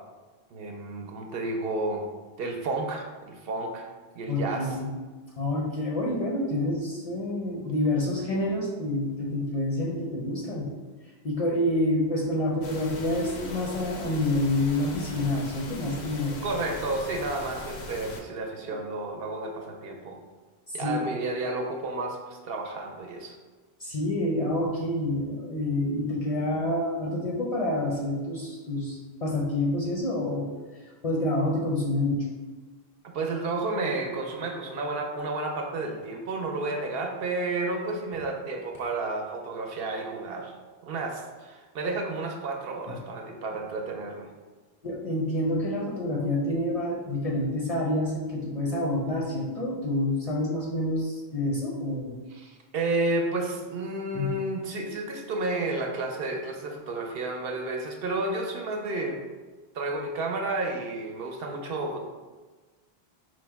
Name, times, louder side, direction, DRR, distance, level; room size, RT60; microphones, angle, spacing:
voice 1, 0.5-2.1 2.4-3.9 4.1-4.8 16.4-20.2 20.7-23.3 33.0-40.5 40.8-44.3 52.3-59.2 59.7-62.0, right 2 dB, 70° right, 2 dB, 0.8 m, -31 dB
voice 2, 4.3-4.9 5.4-10.7 11.2-16.4 20.7-21.1 23.8-30.5 31.0-32.3 42.9-43.0 44.8-52.2 54.1-54.3, left 1 dB, 45° left, -3 dB, 0.5 m, -28 dB
sound 1, 12.6-18.2, left 2 dB, 90° left, 0.9 m, -40 dB
4.6 x 2.1 x 4.4 m, 1.3 s
omnidirectional pair, 1.1 m